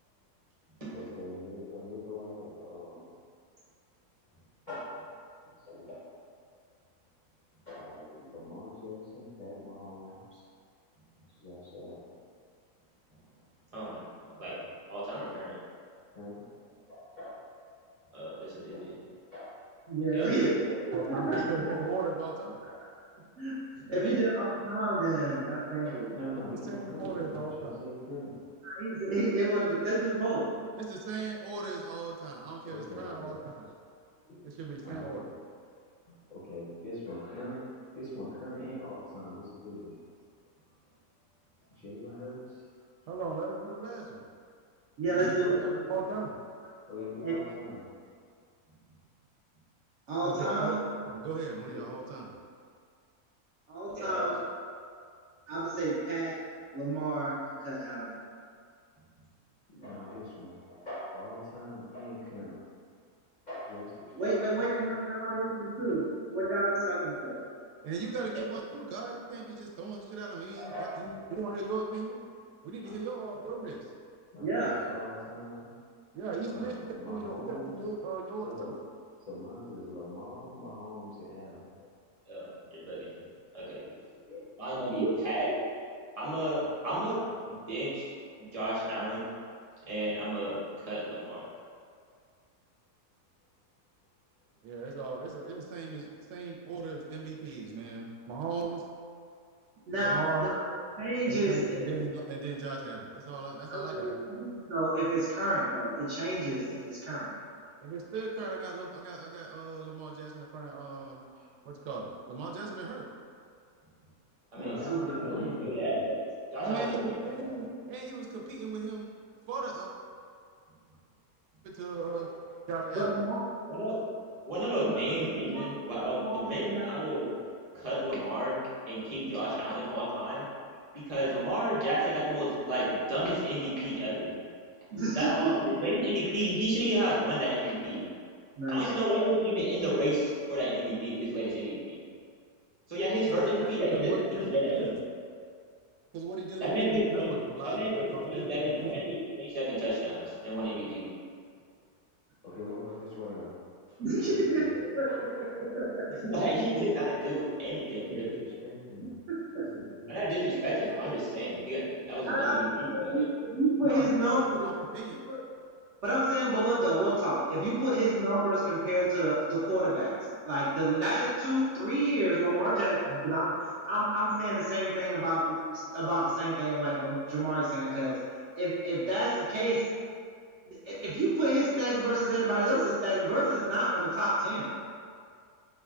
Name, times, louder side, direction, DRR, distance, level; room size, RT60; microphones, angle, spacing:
voice 1, 0.9-3.2 4.7-5.1 5.6-6.1 7.7-10.4 11.3-12.0 16.1-17.4 18.7-18.9 19.3-19.6 20.4-20.8 22.7-22.8 25.8-28.4 32.7-33.4 34.3-34.5 34.8-35.1 36.1-37.6 37.9-40.0 41.7-42.6 45.1-46.1 46.9-47.9 51.7-52.0 59.7-62.6 63.5-64.3 65.9-66.0 70.5-71.0 72.8-73.0 74.3-75.7 76.4-77.7 78.4-78.7 79.2-81.9 83.8-84.5 98.2-98.3 107.6-107.7 111.3-111.5 114.6-116.0 122.0-122.3 130.3-130.4 135.1-135.3 135.9-136.0 152.4-153.5 153.9-154.7 155.1-155.4 158.0-159.1 159.5-160.2, left 1 dB, 45° left, -11 dB, 0.6 m, -42 dB
voice 2, 14.9-15.5 18.1-18.9 20.1-20.3 21.3-21.7 23.7-24.1 53.9-54.2 82.3-83.1 83.5-83.8 84.6-85.5 86.2-88.0 88.4-89.3 89.8-91.5 114.5-114.8 115.2-115.3 115.6-116.2 116.5-117.2 123.7-124.0 124.4-127.3 127.7-128.6 128.9-130.4 130.9-134.3 135.1-138.1 138.7-142.0 142.9-144.9 146.6-147.3 147.6-151.1 156.1-158.3 160.1-163.2, right 1 dB, 30° right, -9 dB, 0.8 m, -31 dB
voice 3, 19.9-20.6 20.9-21.4 23.4-23.5 23.9-26.1 28.6-30.5 45.0-45.6 47.2-47.3 50.1-50.8 53.7-54.4 55.5-56.4 56.7-58.1 64.1-67.4 74.4-74.7 84.9-85.1 99.9-100.6 101.0-101.8 103.7-107.3 114.9-115.5 117.4-117.5 122.9-123.4 124.9-125.0 125.5-125.7 126.2-126.9 134.9-135.7 138.6-139.1 154.0-154.7 154.9-155.3 155.6-156.1 159.3-159.6 162.3-164.7 165.3-165.4 166.0-170.1 170.4-178.2 178.6-179.8 180.7-184.7, right 1 dB, 65° right, -8 dB, 0.7 m, -29 dB
voice 4, 20.9-22.6 26.5-27.8 30.8-33.7 34.4-35.3 43.1-44.2 45.1-45.3 45.9-46.4 50.2-50.8 51.0-52.3 67.8-72.2 72.6-73.8 76.1-76.8 77.1-78.7 94.6-98.8 100.0-100.5 101.3-104.1 107.8-111.2 111.6-113.1 116.6-119.1 119.5-119.9 121.6-122.3 122.7-123.1 143.4-144.9 146.1-149.0 163.8-165.2, right 4 dB, 90° right, -1 dB, 1.1 m, -37 dB
5.2 x 2.2 x 2.4 m, 2.1 s
omnidirectional pair, 1.7 m